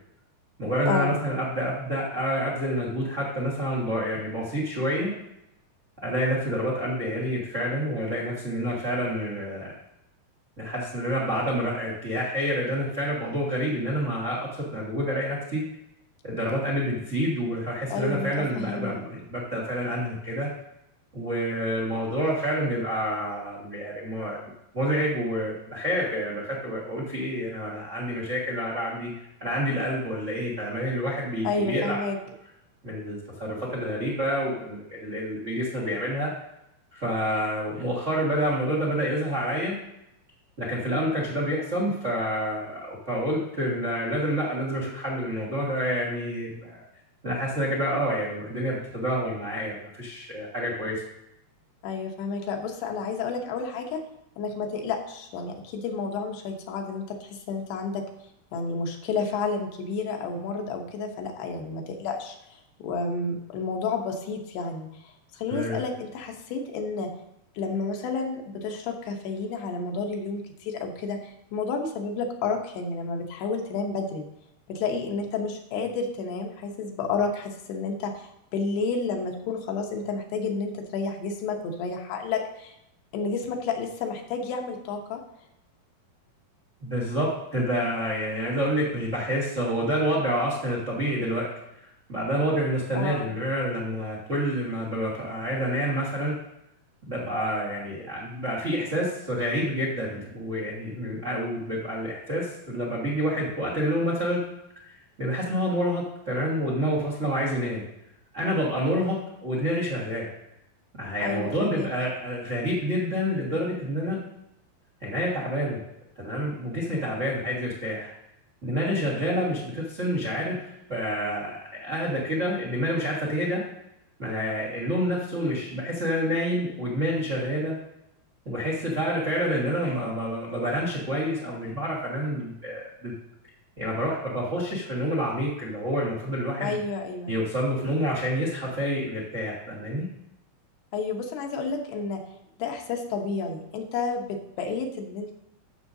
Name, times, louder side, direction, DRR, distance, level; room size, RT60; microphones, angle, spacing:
voice 1, 0.6-5.1 6.0-9.7 10.6-15.6 16.2-20.5 21.1-24.4 24.7-29.1 29.4-32.0 32.8-36.3 36.9-39.7 40.6-46.8 47.2-51.0 65.5-65.8 86.8-91.5 91.8-96.3 97.1-104.4 105.2-107.8 108.3-110.3 111.0-114.2 115.0-115.8 116.2-118.1 118.6-120.6 120.9-123.6 124.2-127.8 128.4-133.1 133.8-136.8 137.3-140.1, equal, 85° right, -4 dB, 0.6 m, -28 dB
voice 2, 17.9-18.3 18.6-19.0 31.4-32.2 51.8-54.0 54.4-58.1 58.5-67.1 67.6-74.3 74.7-82.7 83.1-85.2 92.9-93.3 111.2-111.9 136.6-137.3 140.9-142.2 142.6-145.4, left 4 dB, 85° left, 3 dB, 3.1 m, -31 dB
14.0 x 6.3 x 2.8 m, 0.82 s
omnidirectional pair, 4.6 m